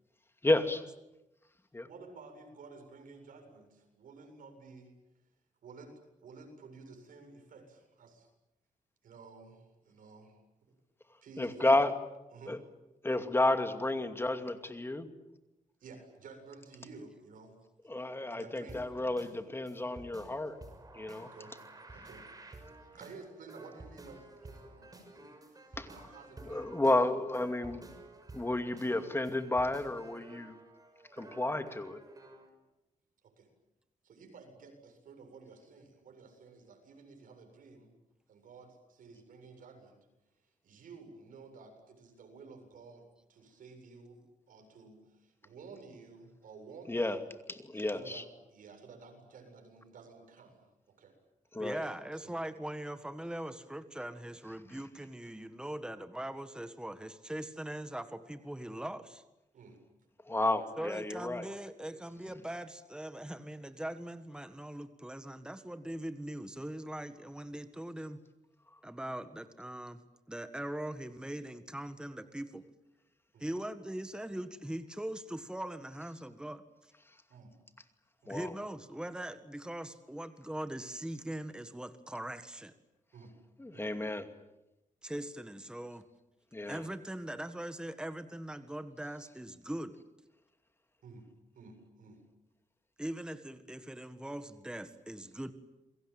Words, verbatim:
Yes. Yep. What about if God is bringing judgment? Will it not be? Will it will it produce the same effect as you know? You know. Peace? If God, mm-hmm. if God is bringing judgment to you. Yeah, judgment to you. You know. I, I think that really depends on your heart. You know. Okay. Can you explain what do you mean? Well, I mean, will you be offended by it, or will you comply to it? Okay. So if I get the spirit of what you are saying, what you are saying is that even if you have a dream and God says He's bringing judgment, you know that it is the will of God to save you or to warn you or warn yeah. you. Yes. So that, yeah. So that that judgment doesn't come. Okay. Right. Yeah, it's like when you're familiar with scripture and He's rebuking you, you know that the Bible says, well, His chastenings are for people He loves. Mm. Wow. So yeah, it, can right. be, it can be a bad, uh, I mean, the judgment might not look pleasant. That's what David knew. So he's like, when they told him about that, um, the error he made in counting the people, he went, he said he, he chose to fall in the hands of God. Wow. He knows whether, because what God is seeking is what? Correction. Amen. Chastening. So yeah. everything that, that's why I say everything that God does is good. Mm, mm, mm. Even if, if it involves death, it's good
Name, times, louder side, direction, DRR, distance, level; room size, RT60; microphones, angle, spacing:
voice 1, 0.4-0.8 1.7-1.9 11.4-11.9 12.5-12.6 13.0-15.1 17.9-20.6 20.9-21.3 25.8-25.9 26.5-27.8 28.3-30.6 31.2-32.0 46.9-47.2 47.5-48.2 51.5-51.8 60.3-61.4 78.3-78.5 83.6-84.2 86.5-86.8, left 2 dB, 15° left, 7 dB, 2.5 m, -31 dB
voice 2, 1.8-4.9 5.6-8.3 9.0-10.7 11.2-11.8 12.3-12.6 15.8-17.5 18.3-18.9 21.2-21.6 21.9-22.2 22.8-27.2 27.7-27.8 31.2-31.4 33.2-33.5 34.0-37.9 38.3-40.1 40.4-47.2 47.7-50.6 51.0-51.1 51.5-52.4 59.5-59.8 60.5-60.7 73.3-73.5 77.3-77.5 78.2-78.4 83.1-83.3 83.7-84.0 91.0-91.3 91.5-92.2, right 4 dB, 85° right, 5 dB, 7.7 m, -53 dB
sound 1, 18.7-32.5, right 2 dB, 25° right, 6.2 m, -52 dB
voice 3, 51.6-59.2 60.8-68.2 68.8-70.0 70.3-72.7 73.4-76.9 78.3-82.7 85.0-86.0 86.7-90.0 93.0-95.5, right 1 dB, 5° right, 9 dB, 1.6 m, -41 dB
29.0 x 22.5 x 9.0 m, 0.93 s
cardioid pair, 105°, 14 cm